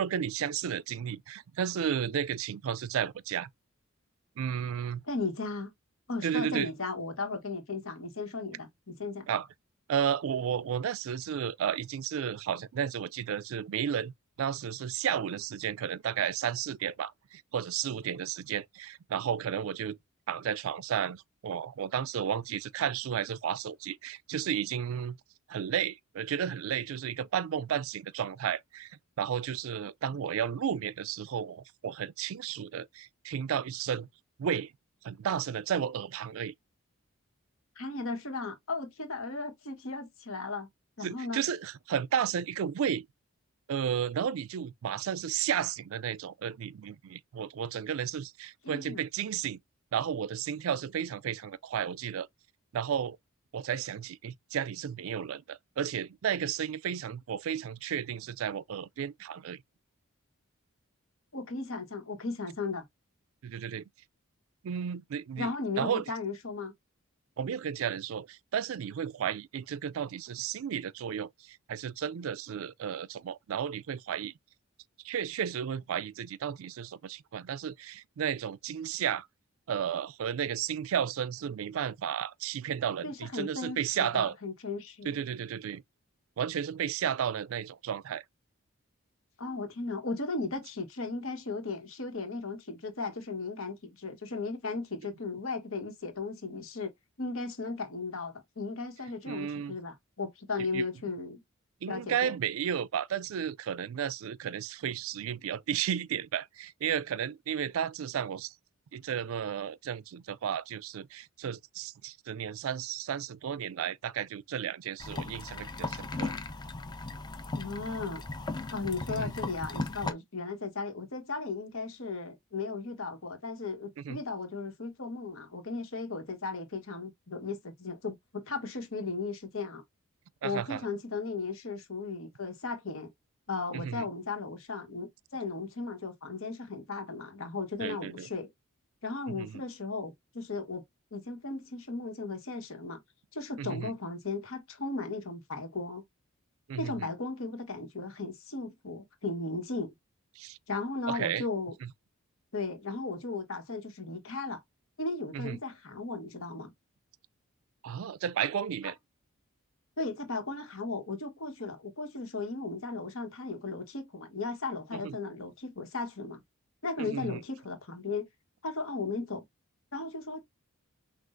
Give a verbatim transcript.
跟你相似的经历，但是那个情况是在我家。嗯，在你家哦，说到对对对对。在你家，我待会儿跟你分享。你先说你的，你先讲。啊，呃，我我我那时是呃，已经是好像那时我记得是没人，当时是下午的时间，可能大概三四点吧，或者四五点的时间，然后可能我就躺在床上，我我当时我忘记是看书还是划手机，就是已经很累，我觉得很累，就是一个半梦半醒的状态，然后就是当我要入眠的时候，我我很清楚的听到一声喂，很大声的在我耳旁而已。喊你的是吧？哦，天呐，呃，鸡皮要起来了。然后呢？就是很大声一个喂，呃，然后你就马上是吓醒的那种，呃，你你你，我我整个人是突然间被天呐，惊醒，然后我的心跳是非常非常的快，我记得，然后我才想起，诶，家里是没有人的，而且那个声音非常，我非常确定是在我耳边躺而已。我可以想象，我可以想象的。对对对对，嗯，你你，然后你没然后有跟家人说吗？我没有跟家人说，但是你会怀疑，诶，这个到底是心理的作用，还是真的是呃怎么？然后你会怀疑，确确实会怀疑自己到底是什么情况，但是那种惊吓，呃和那个心跳声是没办法欺骗到人，对，是你真很真的是被实的，吓到了。很真实。对对对对对对，完全是被吓到的那种状态。哦，我天呐，我觉得你的体质应该是有点，是有点那种体质在，就是敏感体质，就是敏感体质对于外界的一些东西，你是应该是能感应到的，你应该算是这种体嗯，质吧？我不知道你有没有去了应该解过。没有吧，但是可能那时可能会时运比较低一点吧，因为可能因为大致上我是这么这样子的话，就是这十年三三十多年来，大概就这两件事我印象会比较深刻。啊，哦，你说到这里啊，你知道我原来在家里，我在家里应该是没有遇到过，但是呃嗯哼，遇到过就是属于做梦嘛。我跟你说一个我在家里非常有意思的事情，就不，它不是属于灵异事件啊。我非啊哈哈，常记得那年是属于一个夏天，呃，我在嗯哼，我们家楼上，嗯，在农村嘛，就房间是很大的嘛，然后就在那对对对，午睡，然后午睡嗯哼的时候，就是我已经分不清是梦境和现实了嘛，就是整个嗯哼房间它充满那种白光。那种白嗯哼光给我的感觉很幸福，很宁静。然后呢，我，OK，就对，然后我就打算就是离开了，因为有一个人嗯哼，在喊我，你知道吗？啊，在白光里面，对，在白光来喊我，我就过去了。我过去的时候，因为我们家楼上它有个楼梯口嘛，你要下楼的话要在嗯哼那楼梯口下去了嘛。那个人在嗯哼哼楼梯口的旁边，他说：“啊，我们走。”然后就说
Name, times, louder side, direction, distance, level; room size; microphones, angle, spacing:
voice 1, 0.0-3.5 4.4-5.0 6.2-6.7 9.3-9.5 9.9-14.1 14.4-20.0 20.3-25.2 25.5-34.1 34.4-34.7 35.0-36.5 41.0-43.1 43.7-49.6 49.9-52.3 52.7-53.2 53.5-59.6 63.4-63.8 64.6-65.5 65.8-66.0 67.4-74.3 75.0-79.3 79.7-84.4 85.1-85.8 86.4-88.2 99.3-99.8 100.7-100.9 101.8-108.5 108.9-116.3 119.1-119.3 124.0-124.2 130.4-130.8 133.7-134.0 137.8-138.3 139.3-139.6 143.6-143.9 146.7-147.1 150.4-150.6 151.1-151.4 151.8-151.9 155.3-155.6 157.8-158.9 164.9-165.2 167.0-167.4, right 8 dB, 75° right, 0.3 m, -33 dB
voice 2, 5.1-5.7 6.1-9.3 37.8-40.7 41.0-41.4 48.6-49.0 61.3-62.8 65.4-66.7 83.0-85.2 89.4-96.9 97.2-101.4 101.9-102.4 117.5-118.2 118.7-129.8 130.4-133.1 133.5-138.5 139.0-140.8 141.1-143.0 143.3-146.0 146.8-149.9 150.7-151.7 152.5-154.6 155.0-156.7 160.0-166.4 166.8-168.3 168.6-169.4 169.9-170.4, left 3 dB, 75° left, 1.4 m, -36 dB
sound 1, 115.0-120.1, left 3 dB, 20° left, 0.4 m, -37 dB
6.1 x 2.4 x 2.5 m
head